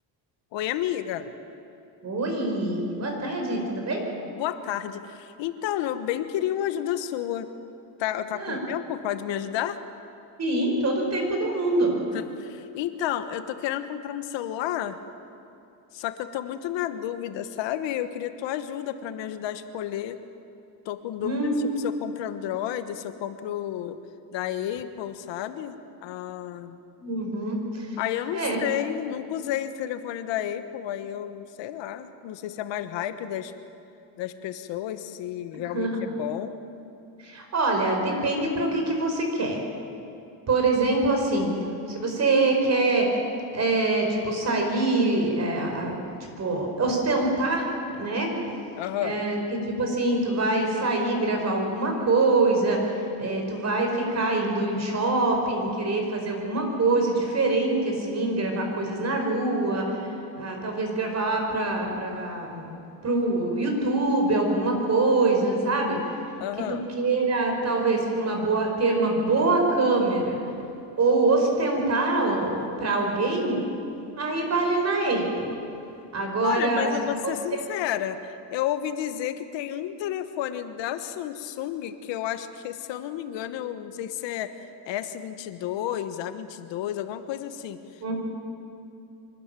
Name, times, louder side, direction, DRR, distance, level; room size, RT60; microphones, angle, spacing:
voice 1, 0.5-1.3 4.3-7.5 8.0-9.8 12.1-15.0 15.9-20.2 20.8-21.5 21.8-24.0 24.3-25.8 26.0-26.8 28.0-33.5 34.2-36.6 48.8-49.2 66.4-66.8 76.4-84.5 84.8-87.8, left 11 dB, 70° left, 10 dB, 1.4 m, -31 dB
voice 2, 2.0-4.0 8.4-8.6 10.4-12.0 21.2-21.7 27.0-27.9 28.3-28.6 35.7-36.0 37.2-39.6 40.5-41.6 41.9-43.1 43.5-46.0 46.4-47.7 48.0-48.3 49.0-49.4 49.7-52.9 53.2-59.9 60.4-66.0 66.7-70.4 71.0-73.6 74.2-75.5 76.1-76.9 88.0-88.1, right 2 dB, 35° right, 2 dB, 5.1 m, -24 dB
24.5 x 13.0 x 9.1 m, 2.7 s
cardioid pair, 120°, 45 cm